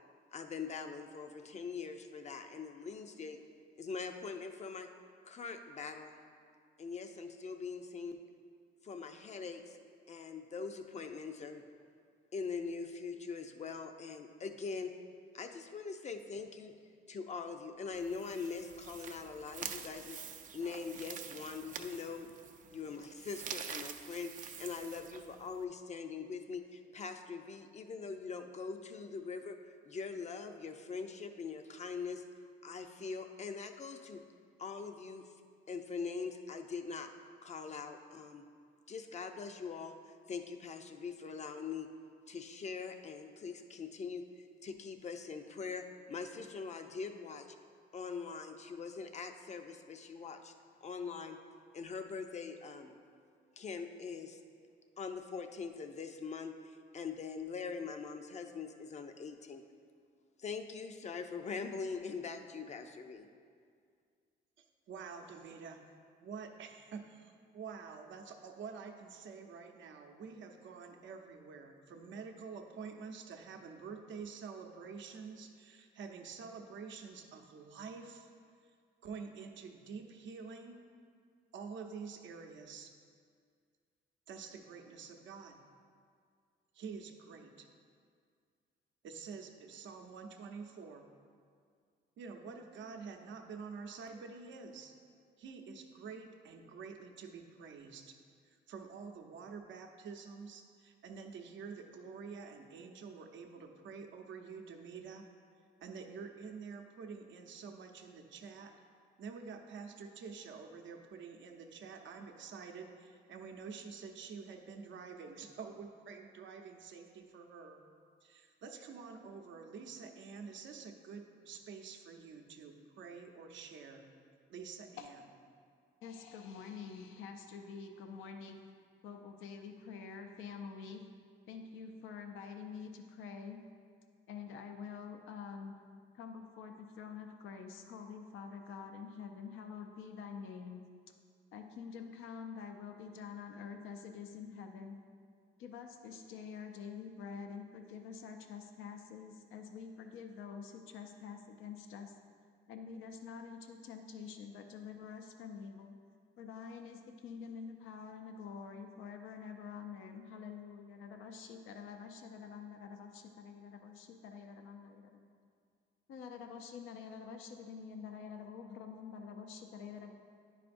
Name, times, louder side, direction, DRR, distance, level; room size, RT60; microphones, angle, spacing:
voice 1, 0.3-3.4 3.8-4.9 5.2-6.2 6.8-8.2 8.8-9.8 10.1-11.6 12.3-14.9 15.3-16.7 17.1-20.2 20.5-22.3 22.7-32.2 32.6-34.2 34.6-35.2 35.7-37.1 37.4-38.4 38.9-41.9 42.3-47.5 47.9-50.5 50.8-51.4 51.7-52.9 53.6-54.4 55.0-59.6 60.4-63.3, left 5 dB, 35° left, 6 dB, 0.5 m, -42 dB
sound 1, 17.9-25.6, right 7 dB, 40° right, 0.4 m, -47 dB
voice 2, 64.9-65.8 66.2-78.3 79.0-80.8 81.5-82.9 84.3-85.6 86.7-87.7 89.0-91.1 92.2-94.9 95.4-98.1 98.4-105.3 105.8-108.7 109.2-117.8 118.2-124.1 124.5-125.2, right 5 dB, 70° right, 4 dB, 0.7 m, -48 dB
voice 3, 126.0-128.7 129.0-131.1 131.5-133.7 134.3-135.8 136.1-140.9 141.5-145.0 145.6-152.2 152.7-155.9 156.4-165.2 166.1-170.1, left 6 dB, 85° left, 5 dB, 0.5 m, -47 dB
10.5 x 5.0 x 2.6 m, 2.1 s
cardioid pair, 90°, 20 cm